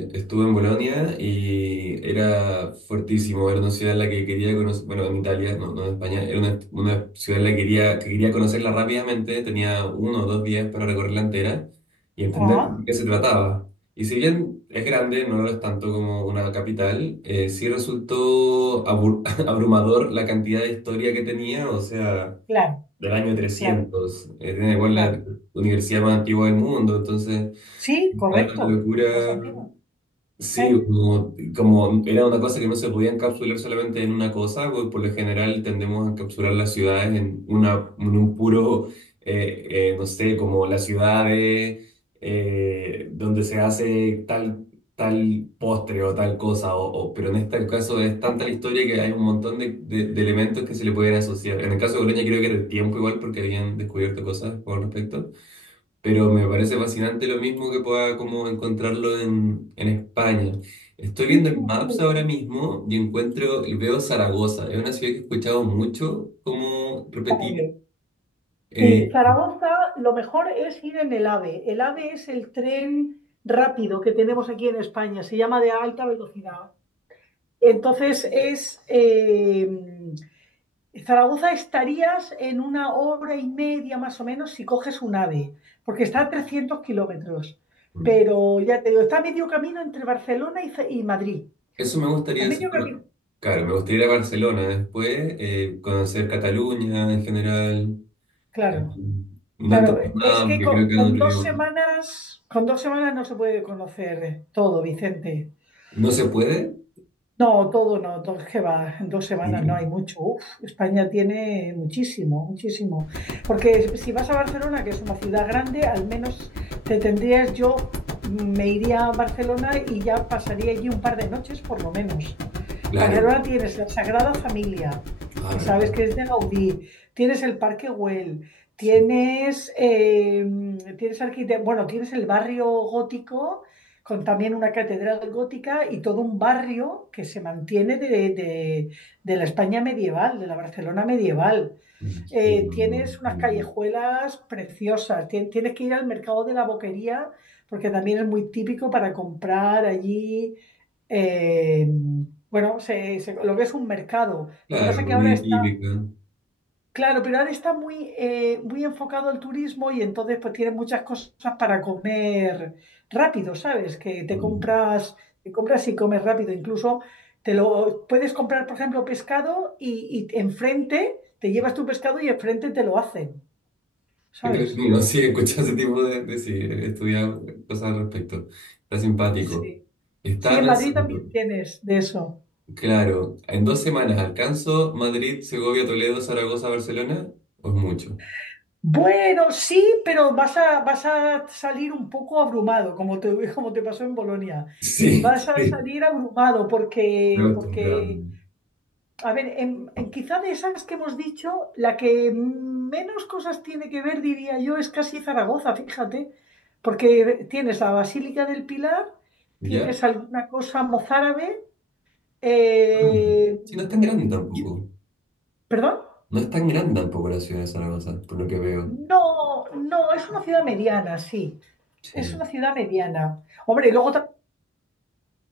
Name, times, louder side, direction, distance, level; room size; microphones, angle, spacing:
voice 1, 0.0-11.7 12.2-13.6 14.0-22.4 23.0-25.2 25.5-27.9 28.3-29.7 30.4-41.8 42.2-44.6 45.0-55.6 56.0-67.5 68.7-69.0 87.9-88.1 91.8-92.9 93.4-98.0 98.7-98.8 99.1-99.2 99.6-99.9 100.2-101.6 105.9-106.7 109.4-109.7 122.9-123.2 125.4-125.9 142.0-143.0 143.3-143.6 154.7-156.1 164.3-164.6 174.4-179.7 180.2-181.2 182.8-187.3 187.6-188.2 194.8-195.3 195.6-195.7 197.3-198.3 209.6-209.9 213.0-213.3 213.7-214.8 216.3-218.9 222.0-222.4, equal, 25° right, 1.3 m, -22 dB
voice 2, 12.3-12.7 22.5-22.8 23.6-23.7 24.9-25.1 27.8-28.7 29.1-29.4 30.6-30.7 61.3-62.0 67.4-67.7 68.8-73.1 73.4-76.7 77.6-80.2 80.9-85.5 85.9-87.5 88.0-91.4 92.4-92.9 98.5-98.9 99.7-105.5 107.4-117.9 118.2-122.3 122.8-125.0 125.5-128.4 128.8-133.6 134.1-141.7 142.1-147.3 147.7-150.5 151.1-155.7 156.9-162.7 163.1-165.1 165.5-167.2 167.4-171.1 171.4-173.3 174.4-174.7 179.6-179.7 180.5-182.3 188.2-188.5 188.8-198.2 199.2-206.2 206.8-209.1 209.7-211.6 212.4-214.6 215.7-216.1 218.9-221.5 222.1-224.2, equal, 5° right, 0.7 m, -22 dB
sound 1, 113.0-126.7, left 1 dB, 50° left, 0.9 m, -32 dB
3.3 x 2.4 x 3.8 m
head